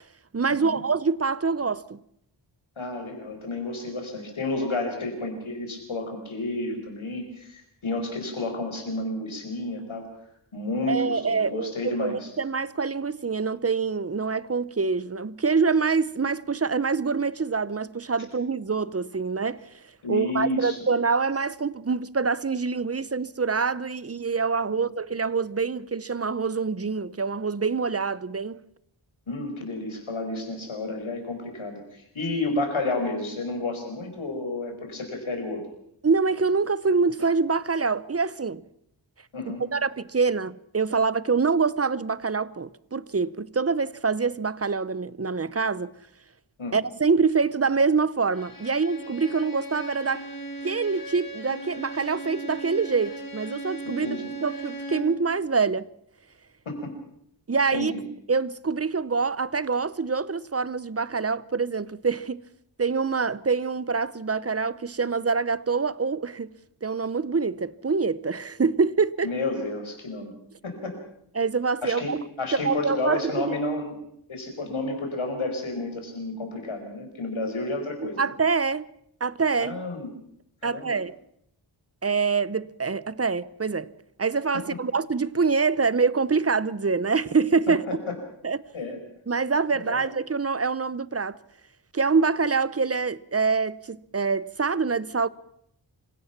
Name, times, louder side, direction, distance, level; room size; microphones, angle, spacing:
voice 1, 0.3-2.0 10.9-19.8 20.1-28.6 36.0-38.6 39.7-45.9 46.7-50.2 50.6-54.1 54.4-55.9 57.5-57.9 58.3-62.4 62.8-66.5 66.8-69.3 71.3-72.2 72.5-73.5 78.0-78.9 79.2-79.8 80.6-81.1 82.0-83.9 84.2-87.8 88.4-88.6 89.3-91.4 91.9-95.3, right 4 dB, 30° right, 0.8 m, -25 dB
voice 2, 2.8-10.1 10.5-12.3 20.0-20.8 24.7-24.8 29.3-35.6 39.3-39.6 46.6-46.8 54.0-54.3 56.6-56.9 57.7-58.0 69.2-70.3 70.6-71.0 71.8-73.9 74.3-78.3 79.6-80.1 80.6-81.0 87.9-88.0 88.7-89.0 89.9-90.0, left 2 dB, 90° left, 5.2 m, -31 dB
Bowed string instrument, 48.3-55.2, right 1 dB, 50° left, 7.0 m, -38 dB
27.0 x 17.0 x 5.9 m
wide cardioid pair, 60°, 47 cm